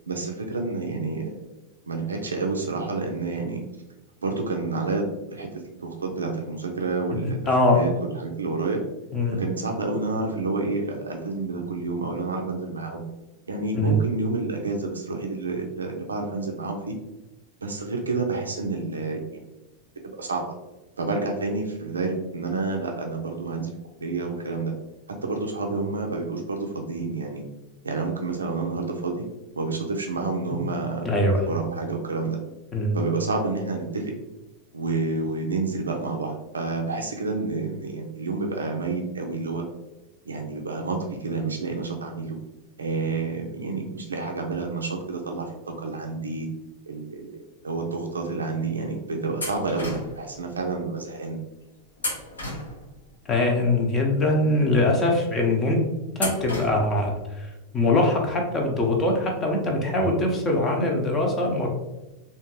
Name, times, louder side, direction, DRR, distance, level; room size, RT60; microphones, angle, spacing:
voice 1, 0.1-1.3 1.8-3.6 4.2-5.5 5.8-8.8 9.3-13.0 13.5-17.0 17.6-19.4 20.2-20.6 21.0-23.7 24.0-24.7 25.2-27.4 27.8-29.3 29.6-31.1 31.5-32.4 32.9-34.1 34.7-39.6 40.3-42.4 42.8-46.5 46.9-51.4, right 3 dB, 75° right, 2 dB, 0.5 m, -29 dB
voice 2, 7.1-7.8 9.1-9.4 13.8-14.0 31.0-31.4 32.7-33.0 53.3-55.8 56.2-61.7, left 2 dB, 25° left, 1 dB, 0.8 m, -22 dB
sound 1, 49.4-50.3 52.0-53.1 56.1-57.1, left 1 dB, 75° left, 0.8 m, -33 dB
3.6 x 2.5 x 2.9 m, 1.0 s
figure-of-eight pair, 90°, 0 cm